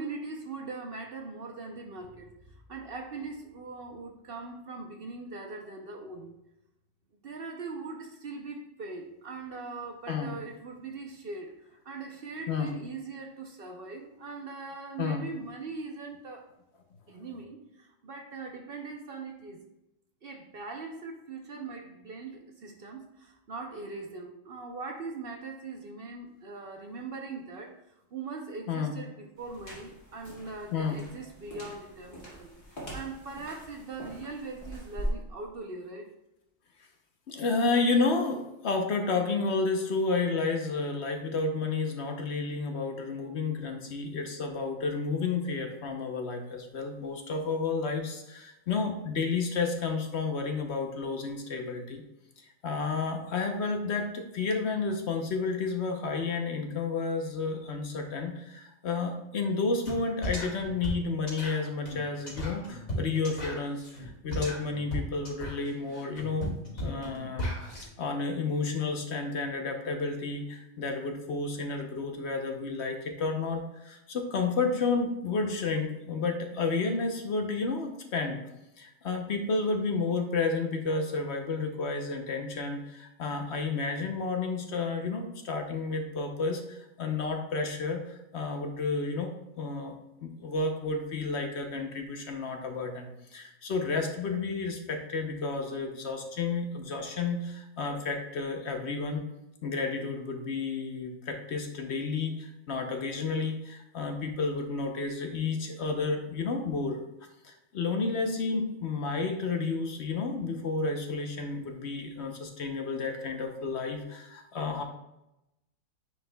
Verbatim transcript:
Communities would uh, matter more than the markets, and happiness uh, would come from beginning rather than the owning. There are the would still be pain, and uh, but uh, Hmm. it would be the shade, and a shade will Hmm. easier to survive, and uh, maybe Hmm. money isn't uh, enemy, but uh, dependence on it is. A balanced future might blend systems, not erase them. Uh, what is matters is remain, uh, remembering that humans existed Hmm. before money and uh, can Hmm. exist beyond it also. And perhaps it, the real wealth is learning how to live, right? Uh, you know, after talking all this through, I realize uh, life without money is not really about removing currency. It's about removing fear from our life as well. Most of our lives, you know, daily stress comes from worrying about losing stability. Uh, I have felt that fear when responsibilities were high and income was uh, uncertain. Uh, in those moments, I didn't need money as much as you know reassurance. Without money, people would rely more, you know, uh, on emotional strength and adaptability that would force inner growth, whether we like it or not. So comfort zone would shrink, but awareness would, you know, expand. Uh, people would be more present because survival requires intention. Uh, I imagine mornings, uh, you know, starting with purpose, uh, not pressure. Uh, would uh, you know, uh, work would feel like a contribution, not a burden. So rest would be respected because exhaustion, exhaustion uh, affect uh, everyone. Gratitude would be practiced daily, not occasionally. Uh, people would notice each other, you know, more. Loneliness might reduce, you know, before isolation would be uh, sustainable. That kind of life. Uh,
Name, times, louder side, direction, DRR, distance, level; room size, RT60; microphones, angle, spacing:
voice 1, 0.0-6.3 7.2-11.5 11.8-16.5 17.1-19.6 20.2-27.8 28.1-32.5 32.9-36.1, right 3 dB, 50° right, 3 dB, 0.8 m, -41 dB
sound 1, 29.4-35.1, right 1 dB, 40° left, 2.2 m, -42 dB
voice 2, 37.3-52.0 52.6-67.5 67.8-78.4 78.8-90.0 90.2-99.2 99.6-107.0 107.4-114.8, left 4 dB, 60° left, 4 dB, 1.0 m, -31 dB
sound 2, 59.8-60.0 60.2-67.8, equal, 85° left, 2.8 m, -36 dB
9.7 x 4.7 x 2.2 m, 0.90 s
omnidirectional pair, 1.4 m